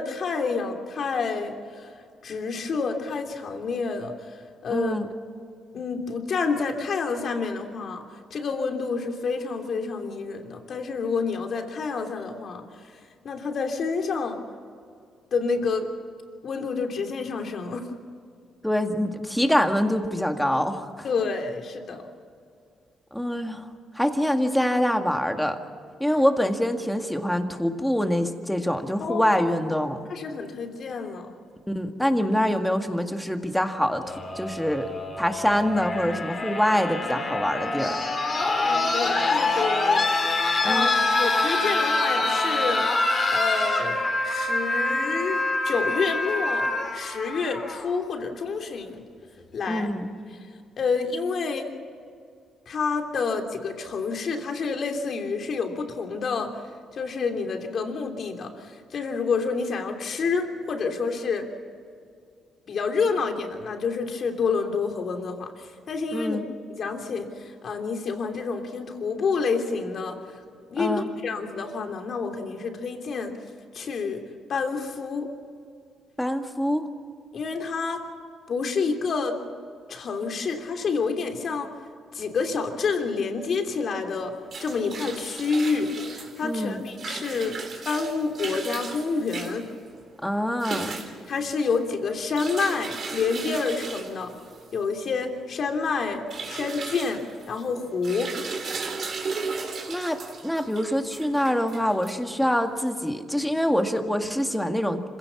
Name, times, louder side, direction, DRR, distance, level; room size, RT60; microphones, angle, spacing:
voice 1, 0.0-1.9 2.2-4.1 4.6-5.0 5.7-8.0 8.3-12.6 13.2-14.4 15.3-15.9 16.4-17.9 21.0-22.0 29.0-29.4 30.1-31.3 38.6-40.1 40.6-40.9 41.2-42.9 43.3-44.0 44.2-45.4 45.6-49.0 49.5-49.9 50.8-51.7 52.7-56.5 56.9-61.5 62.7-65.5 65.9-66.4 66.8-70.2 70.7-73.3 73.7-74.2 74.5-75.3 77.3-78.0 78.5-79.4 79.9-81.7 82.1-84.3 84.6-87.5 87.8-89.6 91.3-94.3 94.7-98.3, left 4 dB, 55° left, 4 dB, 3.1 m, -28 dB
voice 2, 4.7-5.1 18.6-21.1 23.1-23.7 24.0-25.6 26.0-30.0 31.8-34.9 35.2-38.0 40.6-40.9 49.7-50.1 66.1-66.5 70.8-71.1 76.2-76.8 86.4-86.8 90.2-91.0 99.9-105.0, equal, 5° left, 5 dB, 1.9 m, -25 dB
sound 1, 34.0-48.0 49.2-49.3, left 2 dB, 35° left, 4.2 m, -25 dB
sound 2, 84.2-102.7, right 4 dB, 50° right, 3.7 m, -37 dB
26.5 x 16.5 x 7.2 m, 2.2 s
cardioid pair, 90°, 0 cm